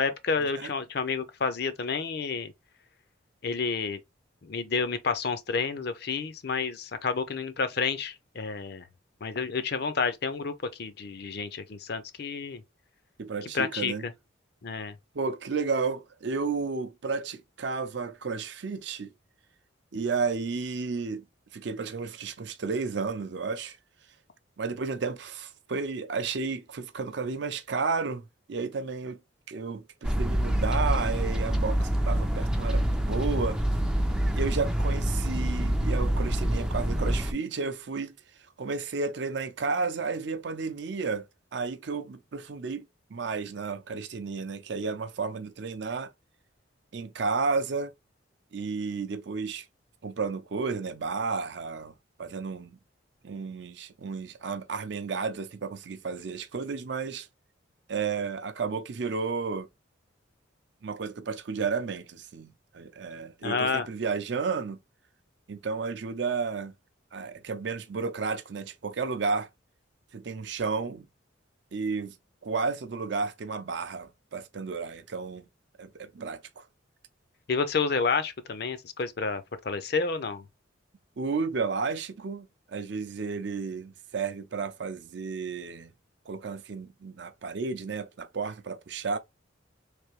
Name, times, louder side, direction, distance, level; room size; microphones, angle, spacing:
voice 1, 0.0-2.5 3.4-4.0 4.4-8.9 9.2-10.5 10.8-12.6 13.4-13.9 14.6-14.9 63.4-63.9 77.5-80.4, left 5 dB, 50° left, 0.5 m, -30 dB
voice 2, 13.2-14.1 15.1-19.1 19.9-21.2 21.5-23.8 24.6-29.2 29.5-33.6 34.3-38.1 38.6-42.8 43.1-46.1 46.9-47.9 48.5-49.7 50.0-51.9 52.2-52.8 53.2-57.3 57.9-59.7 60.8-64.8 65.5-66.7 67.1-69.5 70.1-71.1 71.7-72.2 72.4-75.5 75.8-76.7 81.2-85.9 86.3-89.2, right 4 dB, 60° right, 0.5 m, -32 dB
sound 1, 30.0-37.3, right 1 dB, 5° right, 0.3 m, -26 dB
3.4 x 2.6 x 3.0 m
head